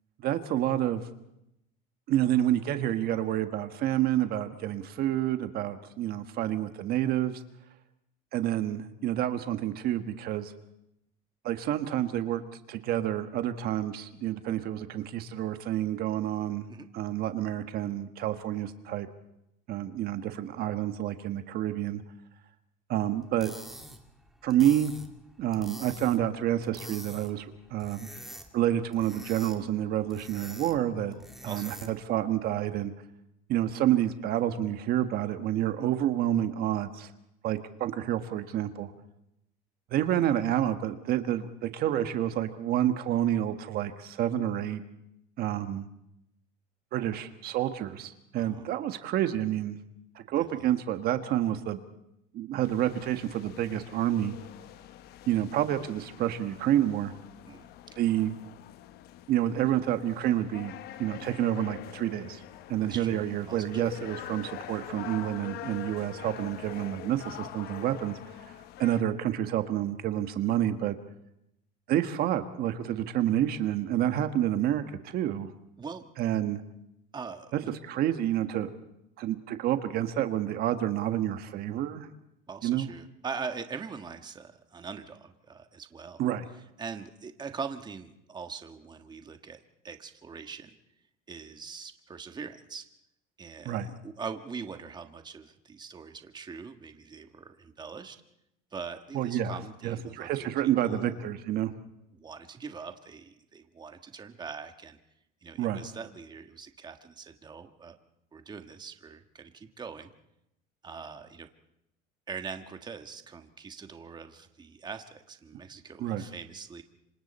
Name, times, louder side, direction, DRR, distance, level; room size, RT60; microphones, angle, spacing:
voice 1, 0.2-1.0 2.1-7.4 8.3-10.5 11.4-12.4 12.7-16.7 16.9-19.1 19.7-22.0 22.9-23.5 24.4-24.9 25.4-28.1 28.5-31.2 31.4-32.9 33.5-37.1 37.4-38.9 39.9-44.8 45.4-45.9 46.9-49.8 50.1-51.8 52.3-54.3 55.3-57.1 58.0-58.4 59.3-62.4 62.7-68.5 68.8-71.0 71.9-75.5 76.2-76.6 77.5-77.6 77.9-78.7 79.2-82.1 82.6-82.9 86.2-86.5 93.6-93.9 99.1-99.6 99.8-101.7 105.6-105.8 116.0-116.2, right 12 dB, 55° right, 8 dB, 1.5 m, -29 dB
sound 1, 23.2-32.1, right 1 dB, ahead, 2.6 m, -47 dB
voice 2, 31.1-31.8 48.4-48.7 50.5-50.7 57.5-57.7 62.8-63.9 75.8-76.1 77.1-77.7 82.5-86.2 86.8-90.7 91.3-92.8 93.4-98.2 98.7-100.5 100.8-101.3 102.1-105.0 105.4-108.0 108.3-110.1 110.8-111.5 112.3-116.8, right 5 dB, 25° right, 7 dB, 1.5 m, -42 dB
sound 2, 52.6-69.0, left 13 dB, 60° left, 1.0 m, -45 dB
27.5 x 25.5 x 4.3 m, 0.82 s
supercardioid pair, 110°, 19 cm